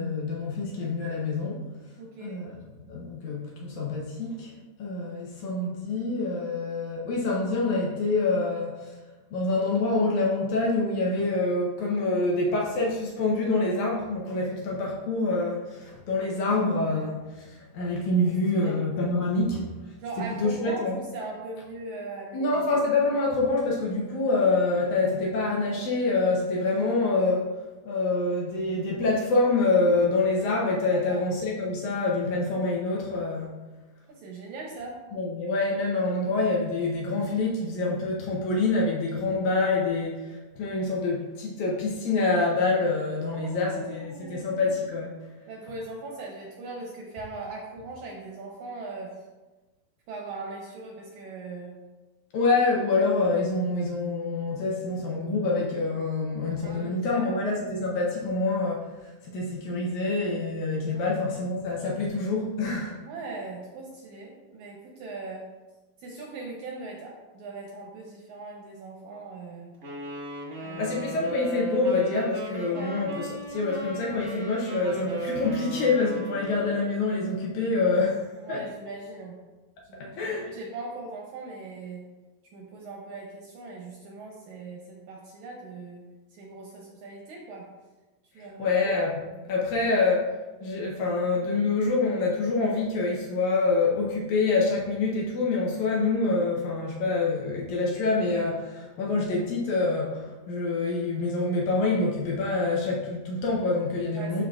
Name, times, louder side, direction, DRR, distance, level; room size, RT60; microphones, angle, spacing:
voice 1, 0.0-1.6 2.2-2.5 2.9-4.5 4.8-8.9 9.3-19.7 20.4-21.0 22.3-27.6 27.8-33.5 35.1-45.1 52.3-58.9 59.3-63.0 70.8-78.6 80.2-80.5 88.4-104.4, left 3 dB, 70° left, -3 dB, 1.9 m, -26 dB
voice 2, 2.0-2.4 18.5-18.8 20.0-22.6 30.9-31.2 34.1-35.0 43.3-44.5 45.5-49.2 50.1-51.7 56.6-57.5 60.9-61.2 63.0-65.5 66.0-69.7 70.6-71.3 72.7-72.9 78.4-79.4 79.8-82.0 82.5-86.0 86.3-87.7 88.3-88.8 89.3-89.5 104.2-104.4, right 3 dB, 75° right, -1 dB, 1.8 m, -40 dB
Wind instrument woodwind instrument, 69.8-76.8, right 2 dB, 45° right, 1.2 m, -36 dB
11.0 x 3.9 x 2.4 m, 1.2 s
omnidirectional pair, 4.0 m